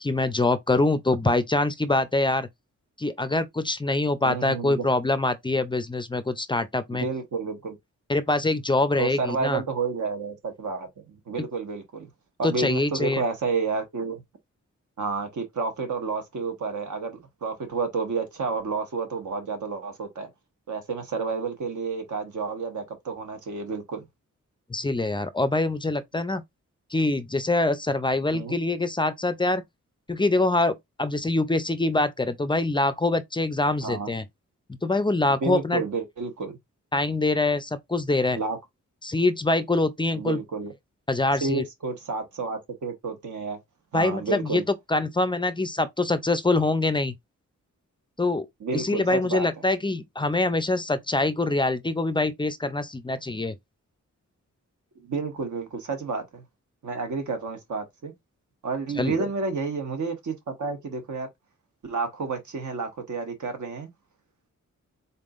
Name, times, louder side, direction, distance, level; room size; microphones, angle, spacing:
voice 1, 0.0-2.5 3.0-7.1 8.1-9.6 12.4-13.2 24.7-26.4 26.9-29.6 30.1-34.2 34.8-35.8 36.9-38.4 39.0-40.4 41.1-41.6 43.9-44.6 44.9-47.1 48.2-48.5 48.7-53.5 58.9-59.3, left 2 dB, 15° left, 0.4 m, -24 dB
voice 2, 4.2-4.8 6.9-7.8 9.0-12.1 12.4-14.2 15.0-20.3 20.7-24.1 28.3-28.6 33.8-34.1 35.4-36.6 38.3-38.6 40.1-40.7 41.4-43.6 43.9-44.7 48.6-49.5 55.0-56.4 56.8-58.1 58.6-61.3 61.8-63.9, right 4 dB, 75° right, 1.3 m, -30 dB
4.0 x 3.6 x 2.4 m
wide cardioid pair, 145°, 30 cm